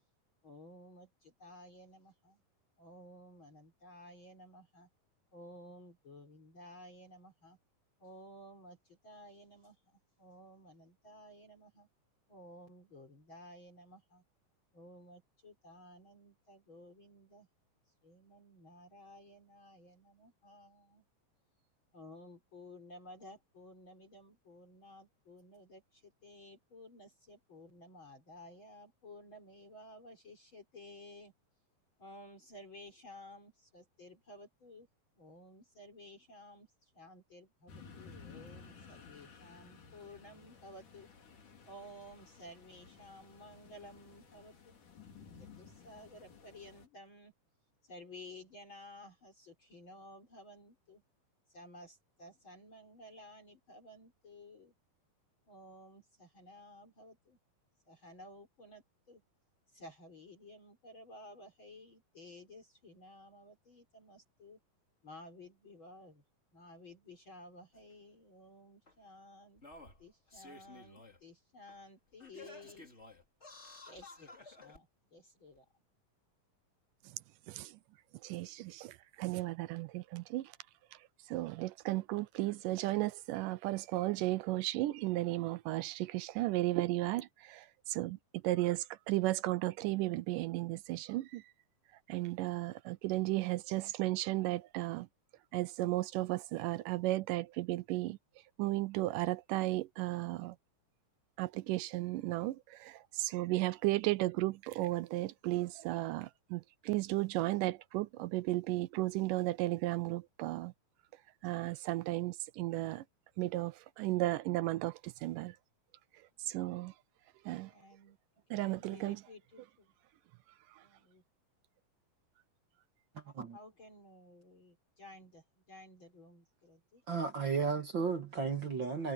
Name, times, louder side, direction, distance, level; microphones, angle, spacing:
voice 1, 0.4-2.4 2.8-4.9 5.3-7.6 8.0-11.9 12.3-14.2 14.7-17.5 18.0-21.0 21.9-31.3 32.0-34.9 35.2-41.1 41.7-44.8 45.4-47.3 47.8-51.0 51.5-54.7 55.5-57.4 57.9-59.2 59.7-64.6 65.0-66.2 66.5-69.6 70.0-72.9 73.8-75.7 116.4-116.8 117.7-118.2 118.5-119.9 120.8-121.2 123.5-127.0, left 1 dB, 35° left, 4.6 m, -55 dB
sound 1, 37.7-46.9, left 5 dB, 65° left, 5.0 m, -56 dB
Singing, 67.7-67.8 68.9-69.0 69.6-71.2 71.7-71.8 72.2-74.8 75.6-75.7, left 2 dB, 20° left, 3.7 m, -53 dB
voice 2, 78.2-80.4 81.3-88.2 88.4-91.4 92.1-95.1 95.5-98.2 98.6-100.6 101.4-110.7 111.4-113.0 113.4-115.5 116.5-116.9 117.5-117.7 118.5-119.2, right 18 dB, 80° right, 2.1 m, -34 dB
voice 3, 123.1-123.6 127.1-129.1, right 5 dB, 45° right, 1.6 m, -34 dB
omnidirectional pair, 4.0 m